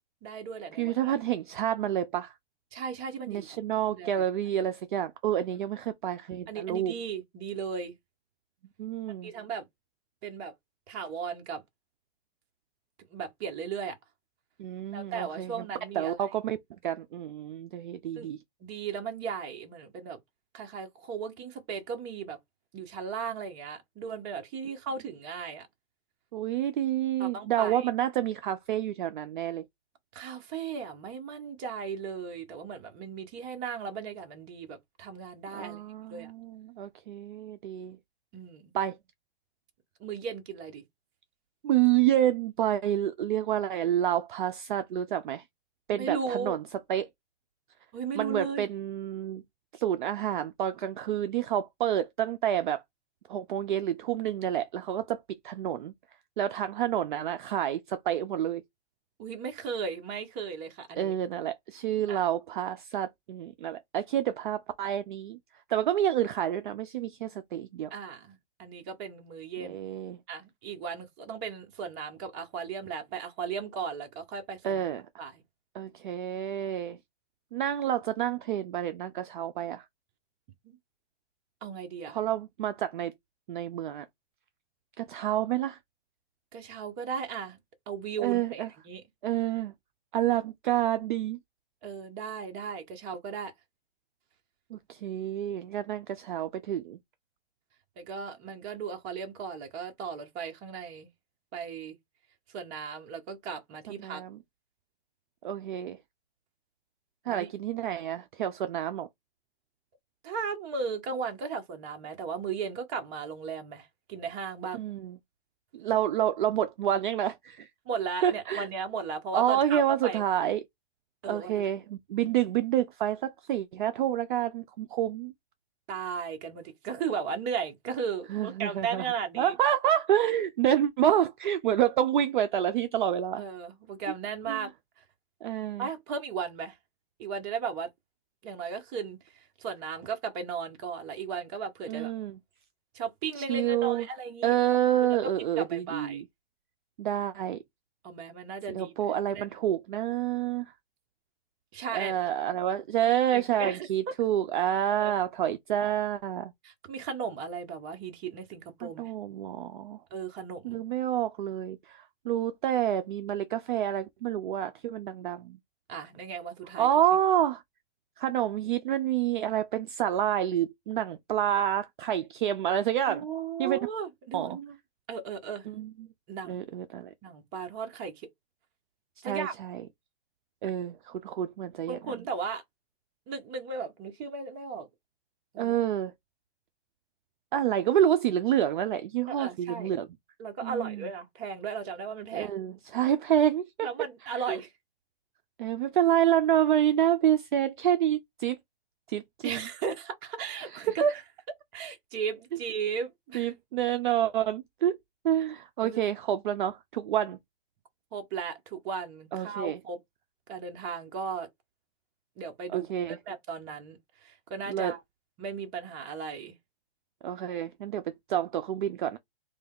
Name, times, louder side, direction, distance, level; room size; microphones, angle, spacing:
voice 1, 0.2-1.1 2.7-3.6 3.9-4.3 5.5-5.7 6.5-8.0 9.2-9.7 10.2-10.5 10.9-11.6 13.1-14.0 14.9-16.3 18.2-18.3 18.6-20.2 20.5-22.4 22.7-25.7 27.2-27.9 30.1-35.8 36.1-36.3 38.3-38.7 40.0-40.8 45.9-46.6 47.9-48.7 59.2-61.2 62.1-62.2 67.9-69.8 70.3-74.8 75.2-75.4 80.6-80.8 81.6-82.2 86.5-87.6 87.9-89.0 91.8-93.5 98.0-101.1 101.5-101.9 102.5-104.2 107.3-107.5 110.2-114.8 117.9-120.2 121.2-121.7 122.2-122.3 125.9-129.6 133.4-134.7 135.8-136.8 137.2-137.9 138.4-142.1 142.9-144.6 145.1-145.2 145.6-146.2 148.0-148.9 149.3-149.5 151.7-152.1 153.3-153.9 154.9-155.1 156.6-159.0 160.1-160.8 165.9-166.9 173.0-174.8 175.1-175.7 176.3-176.6 177.2-178.3 179.2-179.5 181.9-182.6 183.3-184.9 185.5-185.8 189.3-189.9 190.4-192.5 193.8-194.7 199.4-201.2 201.7-203.5 205.8-206.0 208.1-210.0 210.5-211.5 212.4-215.0 215.4-216.5, right 6 dB, 25° right, 0.8 m, -36 dB
voice 2, 0.8-2.3 3.3-6.9 8.8-9.3 14.6-15.7 15.9-16.6 16.8-18.4 26.3-29.6 35.5-38.0 38.7-39.0 41.6-45.4 45.9-46.6 46.9-47.1 48.1-49.4 49.7-52.8 53.3-55.9 56.4-58.6 61.0-65.4 65.7-67.9 69.6-70.2 74.6-75.2 75.7-77.0 77.5-79.8 82.1-83.1 83.5-84.1 85.0-85.8 88.2-88.7 89.2-89.7 90.1-91.4 94.7-97.0 104.0-104.4 105.4-106.0 107.3-109.1 114.7-115.2 115.7-117.7 118.2-118.7 119.3-120.6 121.3-125.3 128.3-129.0 129.4-133.4 134.5-134.7 135.4-135.9 141.9-142.4 143.4-144.1 144.4-146.2 147.0-147.6 148.7-150.7 151.9-156.5 158.8-160.0 160.6-165.6 166.8-167.6 168.2-173.2 173.6-173.8 174.3-174.6 175.7-176.1 176.5-177.1 179.2-179.8 180.6-182.0 185.6-186.1 187.5-190.1 190.6-191.1 192.3-193.9 194.3-194.6 195.6-198.6 199.1-199.7 200.7-201.1 203.3-205.0 205.2-207.4 209.3-209.8 212.7-213.2 214.7-215.0 217.2-219.2, right 11 dB, 50° right, 0.4 m, -28 dB
3.3 x 2.3 x 3.5 m
hypercardioid pair, 145°, 33 cm